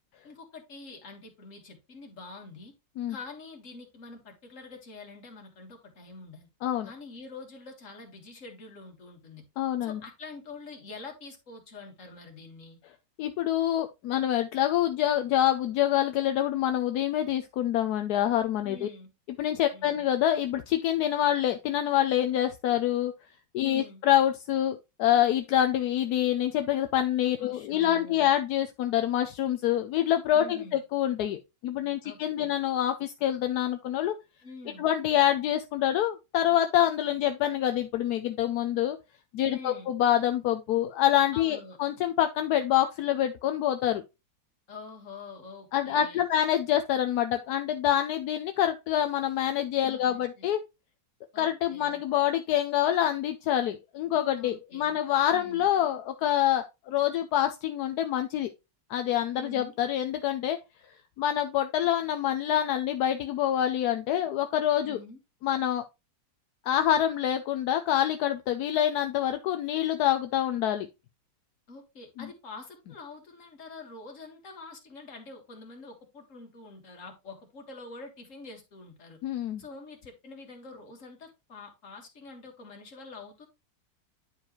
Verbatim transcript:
ఇంకొకటి అంటే ఇప్పుడు మీరు చెప్పింది బావుంది. హ్మ్. కానీ దీనికి మనం పర్టిక్యులర్‌గా చేయాలంటే మనకంటూ ఒక టైం ఉండాలి. అవును. కానీ ఈ రోజుల్లో చాలా బిజీ షెడ్యూల్ ఉంటూ ఉంటుంది. సో, అవునండి. అట్లాంటోళ్ళు ఎలా తీసుకోవచ్చు అంటారు మరి దీన్ని? ఇప్పుడు మనం ఎట్లాగో ఉద్యోగ జాబ్ ఉద్యోగాలకెళ్ళేటప్పుడు మనం ఉదయమే తీసుకుంటామండి ఆహారం అనేది. హ్మ్. ఇప్పుడు నేను చెప్పాను హ్మ్. గదా! ఇప్పుడు చికెన్ తినవాళ్ళే తినని వాళ్ళేం జేస్తారు? ఈ హ్మ్. స్ప్రౌట్స్ ఆహ్, ఇట్లాంటివి ఇది నేను చెప్పాను గదా! పన్నీరు మష్రూము. ఇలాంటివి యాడ్ జేసుకుంటారు. మష్రూమ్స్ వీటిలో హుహు. ప్రోటీన్స్ ఎక్కువుంటాయి. ఇప్పుడు నేను చికెన్ ఓకే. తినను ఆఫీస్‌కెళ్తున్నా అనుకున్నోళ్ళు హ్మ్. ఇటువంటివి యాడ్ జేసుకుంటారు. తర్వాత అందులో నేను చెప్పాను గదా! ఇప్పుడు మీకు ఇంతకుముందు హ్మ్. జీడిపప్పు, బాదం పప్పు అలాంటియి అవును. కొంచెం పక్కన పెట్టి బాక్సుల్లో పెట్టుకొని పోతారు. ఓహో! At okay. అట్లా మేనేజ్ చేస్తారనమాట. అంటే దాన్ని దీన్ని కరెక్ట్‌గా మనం మేనేజ్ జేయాలి మేనేజ్ గాబట్టి, చేసి కరెక్ట్ ఓకే. మనకి బాడీకి ఏం గావాలో అందిచ్చాలి. ఇంకొకటి ఓకే. మన హ్మ్. వారంలో ఒక రోజు ఫాస్టింగ్ ఉంటే మంచిది. అది అందరూ హుహు. జెప్తారు. ఎందుకంటే, మన పొట్టలో ఉన్న మలినాలన్నీ బయటికి పోవాలి అంటే, ఒకరోజు హుహు. మనం ఆహారం లేకుండా ఖాళీ కడుపుతో వీలైనంత వరకు నీళ్లు తాగుతా ఉండాలి. ఓకే. హ్మ్. అది పాసిబుల్ అవుతుందంటారా? రోజంతా ఫాస్టింగ్ అంటే, అంటే కొంతమంది ఒక పూట ఉంటూ ఉంటారు. ఆ ఒక పూటలో గూడా టిఫిన్ జేస్తూ ఉంటారు. హ్మ్. సో, మీరు చెప్పిన విధంగా రోజంతా ఫా ఫాస్టింగ్ అంటే ఒక మనిషి వల్ల అవుతుందా?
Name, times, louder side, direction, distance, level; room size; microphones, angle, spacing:
voice 1, 0.2-2.7 3.1-6.5 6.8-9.4 9.8-12.8 18.6-19.1 19.7-20.0 23.6-24.0 27.4-28.3 30.4-30.8 32.0-32.5 34.4-34.9 39.5-39.9 41.3-41.8 44.7-46.3 49.8-50.5 51.3-52.0 54.4-55.0 55.3-55.7 59.3-59.7 64.8-65.2 71.7-79.2 79.6-83.5, left 3 dB, 45° left, 2.0 m, -46 dB
voice 2, 9.6-10.0 13.2-18.9 19.4-23.1 23.5-34.1 34.8-39.0 39.3-44.0 45.7-50.6 51.4-58.5 58.9-60.6 61.2-65.0 65.4-65.8 66.6-70.9 72.2-72.3 79.2-79.6, left 11 dB, 70° left, 1.1 m, -26 dB
10.5 x 4.6 x 3.0 m
omnidirectional pair, 1.9 m